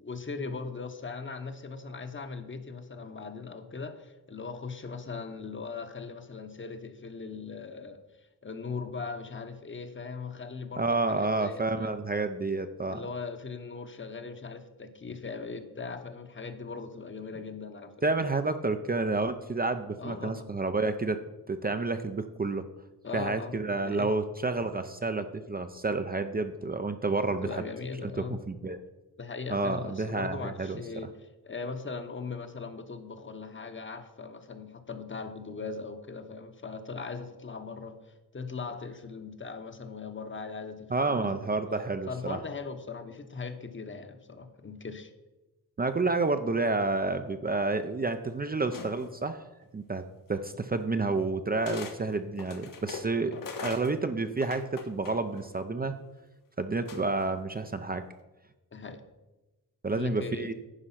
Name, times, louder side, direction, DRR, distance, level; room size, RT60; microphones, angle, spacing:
voice 1, 0.0-8.0 8.4-11.9 12.9-17.9 20.0-20.5 23.0-24.1 27.4-28.4 29.2-41.5 42.1-45.1 53.3-53.8 58.7-59.0 59.9-60.5, left 4 dB, 30° left, 9 dB, 1.0 m, -39 dB
voice 2, 10.8-13.0 18.0-21.2 21.5-22.6 23.1-27.6 28.0-28.8 29.5-30.8 40.9-42.4 45.8-49.4 49.7-50.0 50.3-53.4 53.6-55.9 56.6-58.0 59.8-60.5, right 3 dB, 25° right, 9 dB, 0.5 m, -30 dB
sound 1, 48.7-49.2 50.4-50.5 51.6-52.0 52.4-55.5 56.9-57.3, left 4 dB, 55° left, 1.2 m, -41 dB
9.9 x 5.1 x 5.8 m, 1.1 s
cardioid pair, 80°, 40 cm